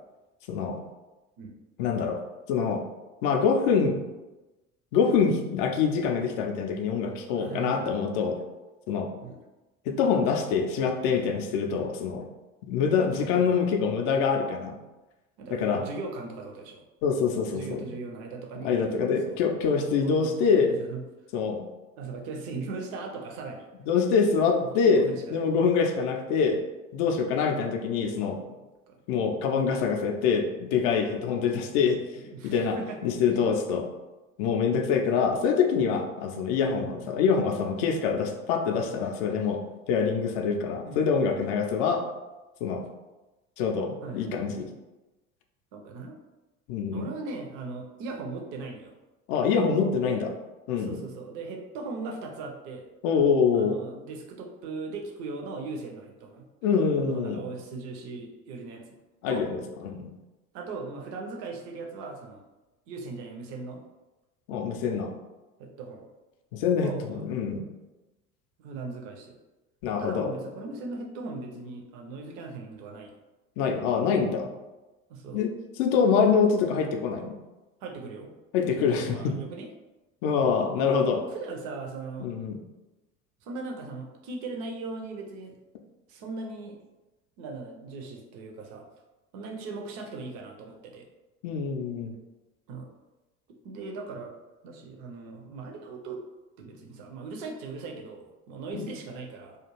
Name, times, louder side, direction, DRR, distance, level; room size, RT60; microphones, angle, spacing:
voice 1, 0.5-0.8 1.8-2.2 2.5-2.8 3.2-4.0 4.9-8.4 8.9-9.1 9.9-12.2 12.7-14.8 15.5-15.8 17.0-17.9 18.6-20.7 21.3-21.7 23.9-26.6 26.9-28.4 29.1-32.0 32.4-32.8 33.0-33.9 34.4-39.6 39.9-42.1 42.6-42.8 43.6-44.7 46.7-47.0 49.3-50.3 50.7-51.0 53.0-53.7 56.6-57.4 59.2-60.1 64.5-65.1 66.5-66.9 67.2-67.7 69.8-70.3 73.6-74.5 75.3-75.5 75.8-77.3 78.5-79.4 80.2-81.2 82.2-82.6 91.4-92.1 98.7-98.9, left 6 dB, 45° left, 4 dB, 0.5 m, -25 dB
voice 2, 7.3-7.9 9.2-9.4 13.2-13.6 15.4-16.8 17.5-18.9 19.3-19.4 19.7-21.0 22.0-23.7 24.5-25.4 28.5-29.0 32.2-33.0 36.6-37.0 40.9-41.1 44.0-44.5 45.7-46.2 46.9-49.0 50.0-50.2 50.7-52.9 53.5-56.5 57.0-58.8 59.3-59.5 60.5-62.4 62.9-63.8 65.6-66.1 66.8-67.2 68.6-69.4 70.0-73.1 75.1-75.4 77.8-78.3 78.6-79.7 80.7-81.0 81.3-82.3 83.4-85.6 86.1-86.8 87.4-88.8 89.3-91.1 92.7-92.9 93.6-94.3 94.6-96.2 96.6-99.6, right 3 dB, 45° right, 2 dB, 0.6 m, -39 dB
2.4 x 2.3 x 3.0 m, 1.1 s
figure-of-eight pair, 65°, 41 cm